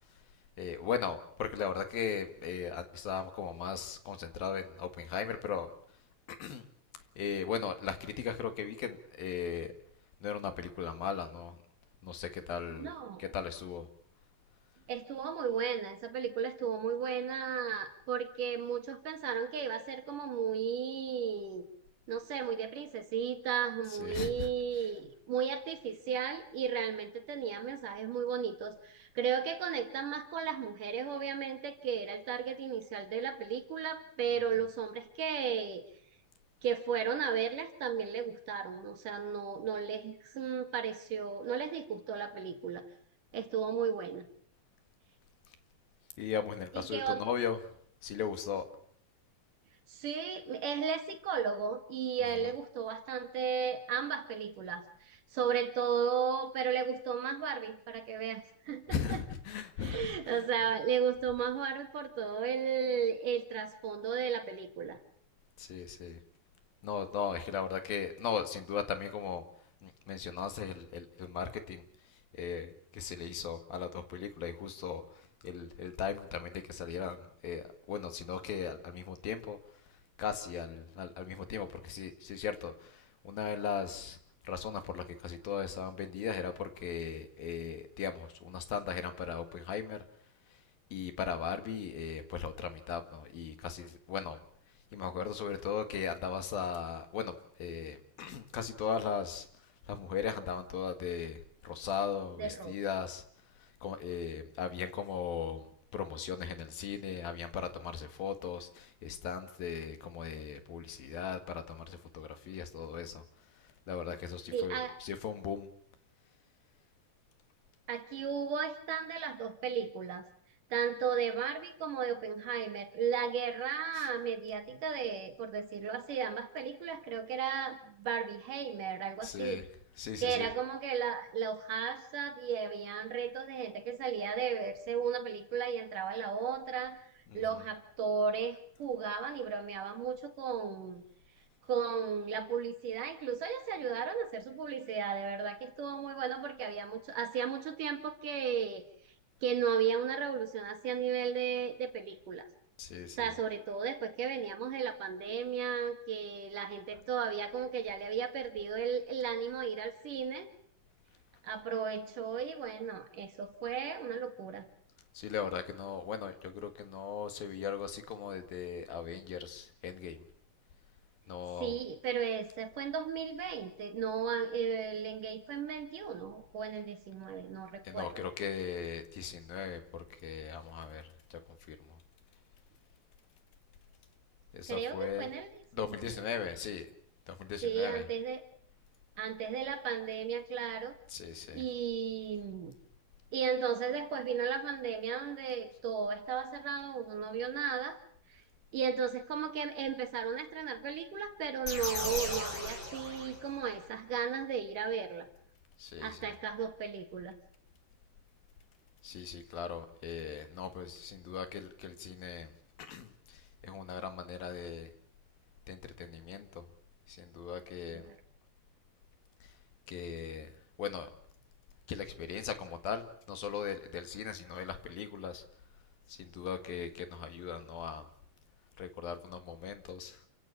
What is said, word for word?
Eh, bueno, porque la verdad que eh, a- estaba como más concentrado en Oppenheimer, pero eh, bueno, las críticas creo que vi que eh, no era una película mala, ¿no? No sé qué tal, qué No, tal estuvo. estuvo muy buena, esa película estuvo muy buena porque muchos pensaron que iba a ser como muy, no sé, muy de princesitas, Sí, muy, muy artificial y realmente tenía mensajes muy bonitos. Creo que conectan más con las mujeres, obviamente, que era el target inicial de la película, pero los hombres que que fueron a verlas también le gustaron, o sea, no, no les mm, pareció, no les disgustó la película, estuvo muy buena. y digamos en el ¿Y caso de qué tu ot- novio, sí le gustó. Sí, él es psicólogo y a él le gustó bastante ambas películas, sobre todo, pero le gustó más Barbie, para que veas. O sea, le gustó más Barbie por todo el, el trasfondo de la película. Sí, sí. No, no, es que la verdad que, no, sin duda también como mencionaste el, el- el marketing eh, que se le hizo a las dos películas y justo el, el timing también de que salieran, eh, bueno, sino que al, al mismo tiempo, casi al, al, al mismo tiempo, porque sí, sí es cierto, una de las razones por las que casi todas estaban vendidas era porque, eh, digamos, unas tandas eran para Oppenheimer y para Barbie, eh, pues la otra mitad, ¿no? Y casi, bueno, y me acuerdo sobre todo que andabas a, bueno, eh, casi todas las, las mujeres andaban todas de rosado, De rosa. vestidas, con- eh, habían como promociones en el cine, habían para tomarse fotos, stands de, como de publicidad, para tomarse fotografías, todo eso. La verdad que eso sí Sí, fue, a- sí fue un boom. aquí hubo stand de las dos películas, tanto de Barbie como de Oppenheimer. La guerra mediática de, por decirlo así, de ambas películas, creo que era Barbieheimer, algo Sí, así, sí, sí, que sí. era como que la, los hashtags y habían retos de gente que salía de verse una película y entraba en la otra. Los actores jugaban y bromeaban mucho con, con la publicidad, incluso ellos se ayudaron a hacer su publicidad, de verdad que estuvo muy bueno porque había mucho, hacía mucho tiempo que, que no había una revolución así a nivel de, de películas. Sí, O sea, sí. sobre todo después que veníamos de la pandemia, que la gente todavía como que ya le había perdido el, el ánimo de ir al cine, aprovechó y bueno, eso fue una locura. Sí, la verdad que no, bueno, yo creo que no se veía algo así como desde Avengers Endgame. No, Sí, pero ese fue en dos mil veinte, no, el Engage fue en veintiuno o en el diecinueve, no eh, no, recuerdo. creo que diecinueve porque vamos a ver, ya confirmo. Esa Creo que fue en fue el diecinueve. dos mil diecinueve, sí, Sí, dos mil diecinueve. antes de, antes de la pandemia, claro. Sí, sí. Y, y entonces después vino la pandemia donde todo estaba cerrado, uno no vio nada. Y entonces como que empezaron a estrenar películas, pero no, no había así como esas ganas de ir a verlas Sí, hasta sí. estas dos películas. Sí, sí, claro. Eh, no, pues sin duda que el, que el cine es una gran manera de, de entretenimiento. Sin duda que, que, bueno, que la experiencia como tal, no solo de- del cine, sino de las películas, sin duda que, que nos ayudan, ¿no? A recordar unos momentos.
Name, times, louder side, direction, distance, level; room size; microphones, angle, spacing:
voice 1, 0.6-5.7 6.3-6.7 7.2-9.7 10.2-11.6 12.0-12.9 13.2-13.9 23.9-24.5 24.8-24.9 46.2-47.7 48.0-48.6 52.2-52.5 58.9-60.5 61.3-61.4 65.6-66.2 66.8-69.4 69.8-79.6 80.2-84.2 84.4-90.0 90.5-90.6 90.9-94.4 94.9-103.3 103.6-113.2 113.5-115.7 123.9-124.1 129.2-129.7 129.9-130.5 137.3-137.6 152.8-153.4 165.1-170.2 171.3-171.8 177.8-181.4 181.7-182.0 184.5-185.3 185.7-186.9 187.3-188.1 191.1-191.7 205.8-206.4 209.0-212.5 212.8-214.9 215.7-216.7 217.1-218.1 219.4-219.5 219.9-220.5 220.8-221.1 221.9-225.4 226.1-228.0 228.8-230.2, left 7 dB, 85° left, 3.8 m, -38 dB
voice 2, 12.8-13.2 14.9-21.7 22.1-35.9 36.6-42.9 43.3-44.3 46.7-47.2 49.9-59.2 59.8-65.0 102.4-102.7 114.5-115.0 117.9-120.3 120.7-129.6 130.2-137.0 137.3-141.0 141.7-148.9 149.4-152.5 153.2-160.5 161.4-164.7 171.6-178.3 184.7-185.5 185.8-186.2 187.6-188.4 189.2-191.0 191.5-192.7 193.3-198.0 198.3-198.4 198.7-205.3 206.0-207.4 217.9-218.2, right 7 dB, 65° right, 3.4 m, -35 dB
sound 1, 201.6-203.8, left 2 dB, 30° left, 7.8 m, -37 dB
28.5 x 16.5 x 8.7 m
omnidirectional pair, 4.1 m